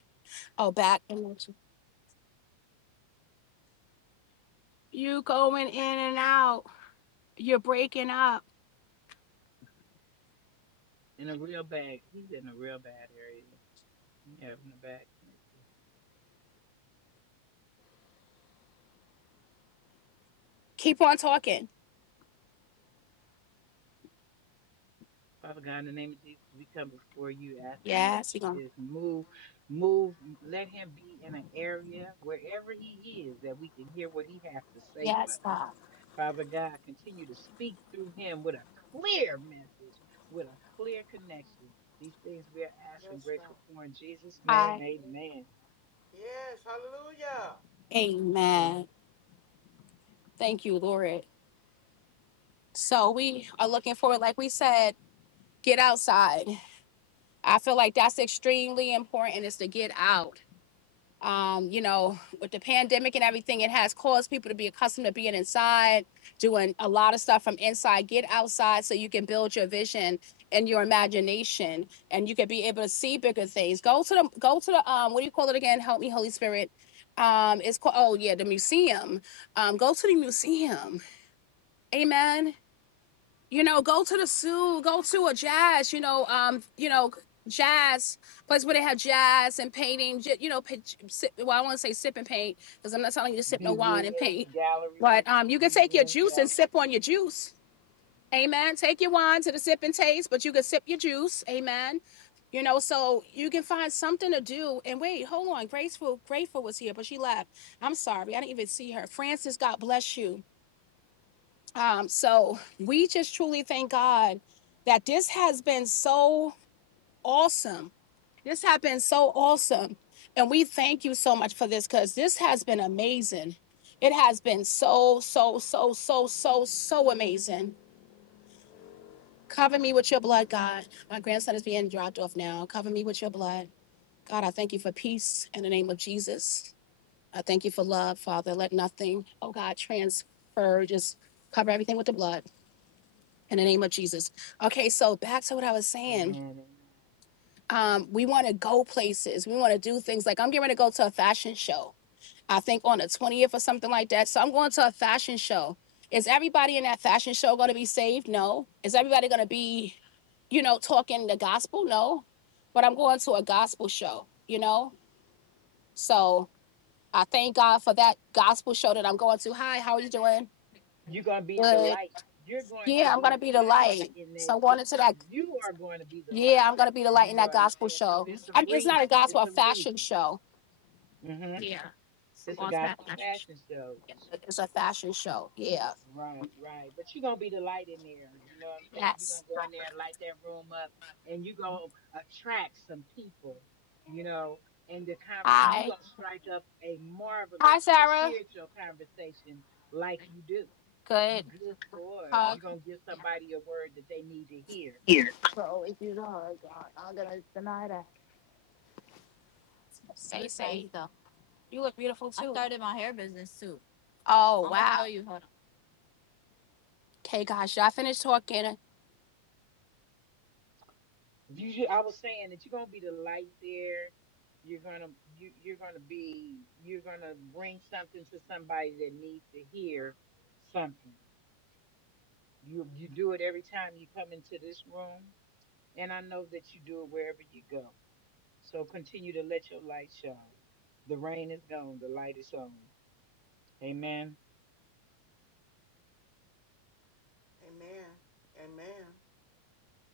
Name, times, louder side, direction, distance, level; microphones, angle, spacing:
voice 1, 0.6-1.3 4.9-6.9 7.4-8.4 20.8-21.7 27.9-28.6 35.0-35.7 44.5-44.8 47.9-48.9 50.4-51.2 52.8-54.9 55.6-56.7 57.4-60.3 61.2-66.0 66.4-70.2 70.5-71.9 72.1-76.7 77.2-81.2 81.9-82.6 83.5-87.2 87.5-88.2 88.5-94.4 95.0-97.5 98.3-102.0 102.5-110.4 111.8-114.4 114.9-116.5 117.2-117.9 118.5-119.9 120.4-123.5 124.0-127.7 128.8-129.2 129.5-133.7 134.3-136.7 137.3-140.2 140.6-141.1 141.5-142.4 143.5-146.4 147.7-151.9 152.2-155.7 156.1-160.0 160.5-162.2 162.8-164.2 164.5-164.9 166.0-166.5 167.1-170.5 171.6-172.0 172.9-174.1 174.4-175.1 176.3-180.4 181.6-181.9 182.6-182.9 184.5-185.9 188.9-189.7 195.4-195.9 197.6-198.3 201.1-201.4 202.3-202.6 205.1-208.0 210.3-211.1 211.7-213.8 214.3-215.4 217.2-218.8, left 14 dB, 85° left, 2.2 m, -26 dB
voice 2, 11.2-13.6 14.3-15.4 25.4-28.2 28.5-35.7 36.2-38.6 38.9-39.9 40.3-41.7 42.0-43.4 43.7-45.5 48.5-48.9 93.5-95.2 95.6-96.5 146.1-146.9 171.1-172.1 172.4-173.8 174.2-174.8 175.3-176.6 177.1-179.0 179.4-179.9 181.2-181.7 182.5-184.3 186.1-190.9 191.3-193.6 194.1-194.6 194.9-197.8 198.2-199.6 199.9-200.7 201.3-205.0 221.5-224.1 224.6-230.1 230.7-231.2 232.6-235.3 235.9-237.9 238.7-240.5 241.1-242.9 243.8-244.4, right 5 dB, 45° right, 3.6 m, -38 dB
voice 3, 43.0-43.5 45.0-45.1 46.1-47.6 247.6-248.2 248.5-249.2, equal, 15° left, 3.0 m, -44 dB
omnidirectional pair, 3.4 m